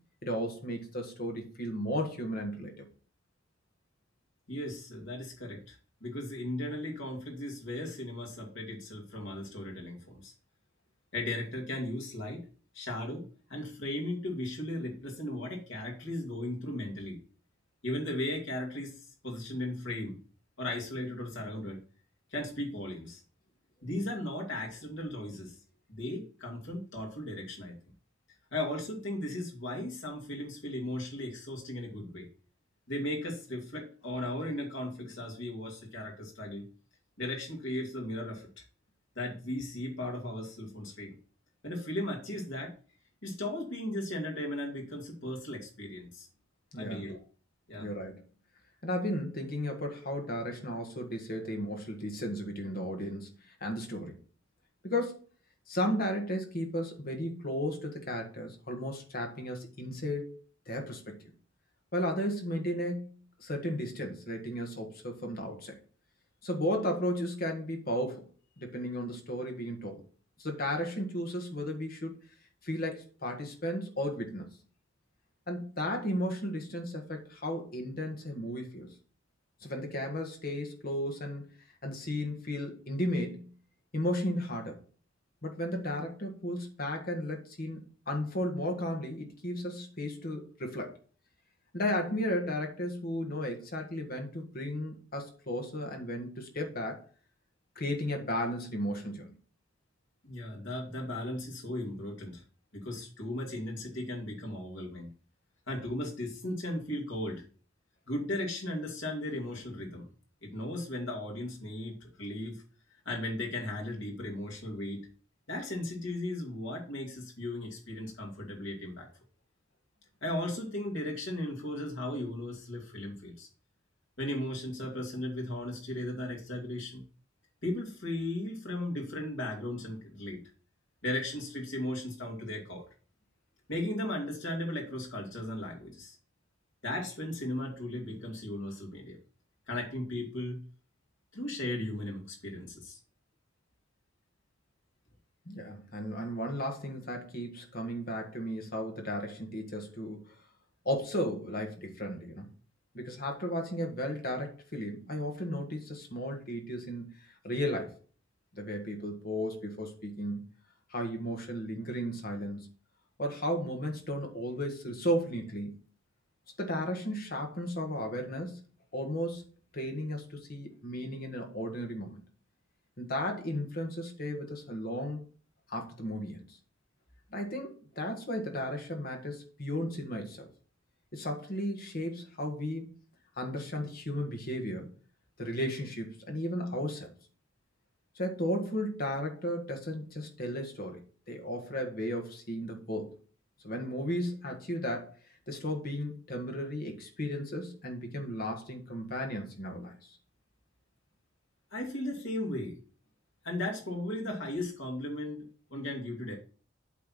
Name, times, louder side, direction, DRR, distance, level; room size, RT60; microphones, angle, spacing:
voice 1, 0.2-2.8 46.7-47.1 47.8-48.2 48.8-54.1 54.8-55.2 55.7-60.4 60.7-61.2 61.9-65.8 66.4-68.3 68.6-70.0 70.4-72.1 72.6-74.5 75.5-78.9 79.6-81.4 81.8-83.5 83.9-84.8 85.4-90.9 91.7-97.0 97.7-99.3 145.4-150.3 150.8-152.5 152.9-158.0 158.5-160.4 160.9-162.6 163.2-165.7 166.6-168.6 168.9-169.4 169.7-172.2 173.0-175.2 175.7-176.6 177.3-180.5 181.1-182.9 183.4-184.9 185.4-187.1 188.1-191.0 191.3-193.1 193.6-195.1 195.5-200.2, equal, 50° left, 3 dB, 1.6 m, -34 dB
voice 2, 4.5-10.3 11.1-12.5 12.7-17.2 17.8-19.0 19.2-20.2 20.6-21.8 22.3-23.2 23.8-25.6 25.9-27.8 28.5-32.3 32.9-36.7 37.2-38.5 39.2-41.2 41.6-42.7 43.2-46.3 46.8-47.2 47.7-47.9 100.2-102.4 102.7-105.1 105.7-107.4 108.1-110.1 110.4-112.6 113.1-115.1 115.5-119.1 120.2-123.5 124.2-127.0 127.6-130.4 131.0-132.9 133.7-136.2 136.8-139.2 139.7-140.6 141.3-143.0 201.7-202.8 203.4-206.3, left 1 dB, 70° left, 0 dB, 2.4 m, -36 dB
8.4 x 3.5 x 5.8 m, 0.40 s
head